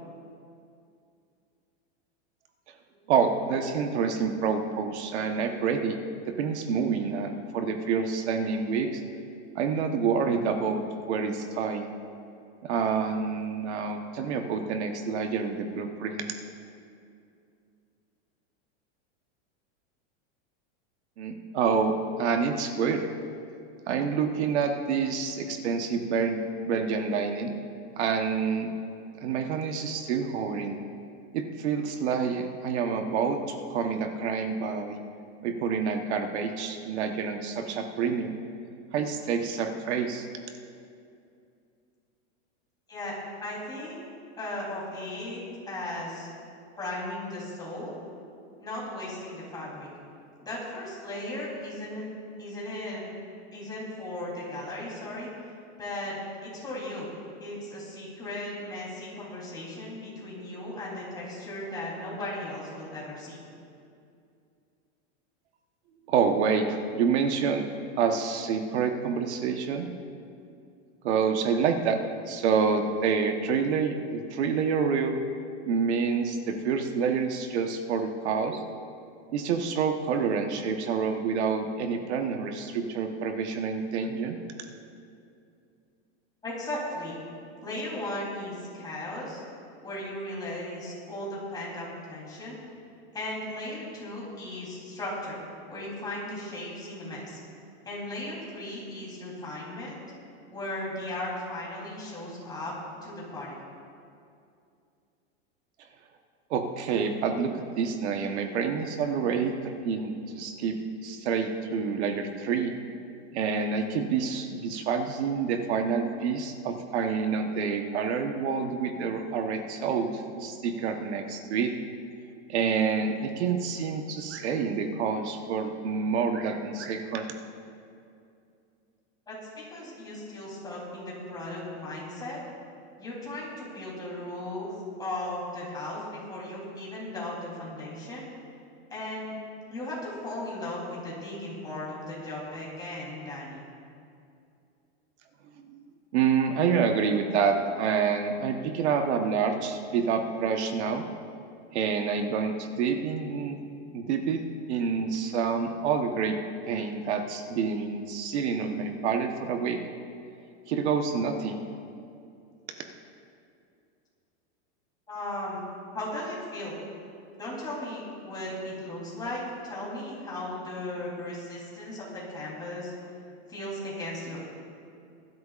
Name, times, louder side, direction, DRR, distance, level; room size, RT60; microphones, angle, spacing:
voice 1, 3.1-6.0 6.3-9.0 9.5-11.9 12.6-16.2 21.2-23.0 23.9-26.4 26.7-27.5 28.0-28.8 29.2-30.8 31.3-35.0 35.4-38.3 38.9-40.3 66.1-67.6 68.0-69.9 71.0-72.0 72.3-75.2 75.7-78.6 79.3-84.4 106.5-107.5 107.8-109.5 109.8-110.8 111.0-112.7 113.3-121.7 122.5-127.3 145.6-145.8 146.1-151.0 151.7-153.6 153.9-154.4 154.7-156.4 156.7-159.8 160.7-161.6, right 6 dB, 70° right, 5 dB, 1.2 m, -28 dB
voice 2, 42.9-44.1 44.4-45.4 45.7-46.3 46.8-47.9 48.6-49.9 50.4-52.1 52.4-53.1 53.5-55.3 55.8-63.4 86.4-87.1 87.6-89.4 89.8-92.6 93.1-95.4 95.7-97.4 97.8-100.0 100.5-102.7 103.0-103.6 129.3-132.4 133.0-134.7 135.0-138.3 138.9-139.3 139.7-143.6 165.1-165.6 165.9-166.8 167.4-172.9 173.5-174.5, left 1 dB, 10° left, -5 dB, 3.4 m, -36 dB
21.0 x 12.5 x 2.5 m, 2.5 s
supercardioid pair, 160°, 34 cm